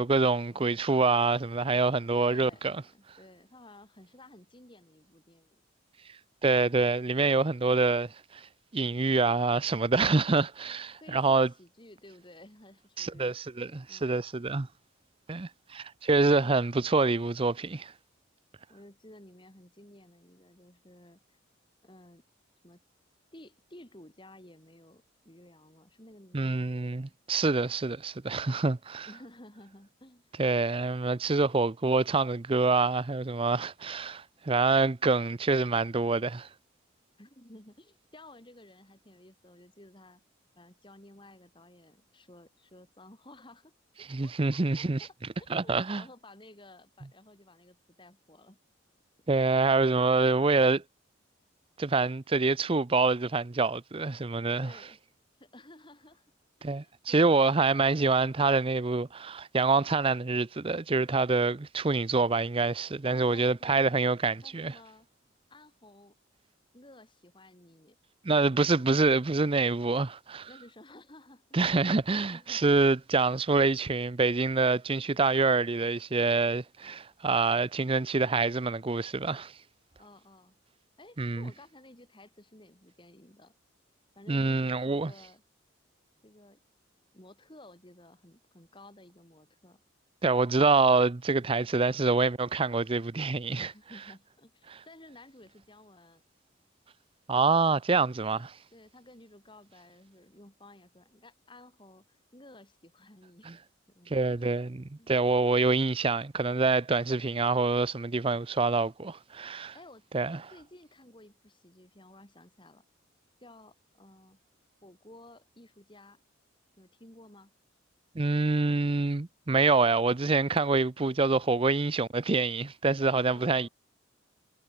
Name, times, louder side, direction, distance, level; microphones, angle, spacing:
voice 1, 0.0-2.7 6.4-8.5 8.7-11.5 13.0-14.7 15.3-17.9 26.3-29.1 30.4-36.5 44.1-45.1 45.5-46.0 49.3-50.8 51.8-54.7 56.6-64.7 68.2-70.5 71.5-79.5 81.2-81.5 84.3-85.1 90.2-93.7 97.3-98.5 104.1-109.7 110.1-110.4 118.1-123.7, right 3 dB, 30° right, 0.5 m, -26 dB
voice 2, 2.1-5.6 10.9-13.4 13.9-14.2 16.4-16.5 18.7-21.4 21.8-22.2 22.6-22.8 23.3-26.7 29.1-30.3 37.2-40.2 40.6-43.7 44.2-44.6 45.0-45.1 45.5-48.6 49.2-49.3 54.6-55.0 55.4-56.3 56.6-57.7 63.0-63.8 64.4-65.1 65.5-66.2 66.7-68.0 68.3-68.9 70.5-72.1 72.3-72.9 80.0-80.6 81.0-83.5 84.2-85.4 86.2-86.6 87.1-89.8 93.6-96.2 98.7-103.5 103.9-104.6 105.0-105.1 109.7-110.1 110.5-112.9 113.4-114.4 114.8-116.2 116.8-117.5 123.3-123.7, left 1 dB, 25° left, 3.9 m, -54 dB
head